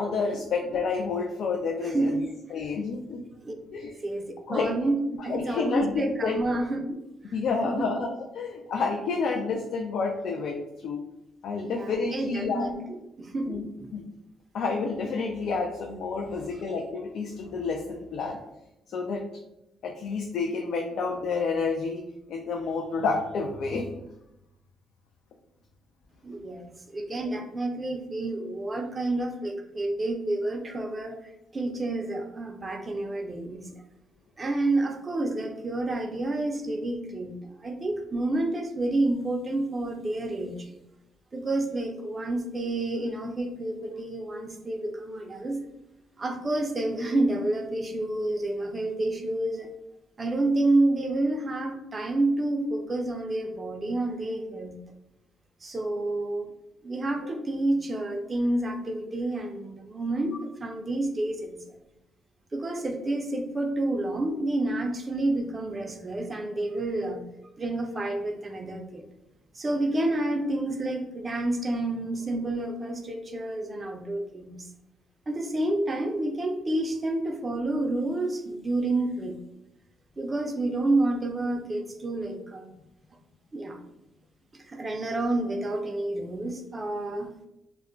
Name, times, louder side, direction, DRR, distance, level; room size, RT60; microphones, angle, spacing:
voice 1, 0.0-2.2 2.5-3.3 3.7-3.9 4.5-4.7 5.3-6.4 7.3-11.0 11.4-12.7 13.5-13.7 13.9-14.0 14.5-18.4 18.9-19.2 19.8-22.0 22.3-23.9 27.1-27.3 57.2-57.3, left 4 dB, 70° left, 1 dB, 0.3 m, -29 dB
voice 2, 1.9-2.2 3.4-3.5 4.0-7.0 7.6-7.9 11.6-13.9 26.2-31.2 31.5-33.8 34.4-40.7 41.3-45.6 46.2-49.7 50.2-54.8 55.6-56.5 56.8-61.6 62.5-67.2 67.6-69.0 69.5-74.7 75.3-79.4 80.2-82.6 83.5-83.8 84.5-87.3, right 2 dB, 30° right, 3 dB, 0.4 m, -29 dB
2.2 x 2.0 x 3.7 m, 0.87 s
cardioid pair, 90°, 0 cm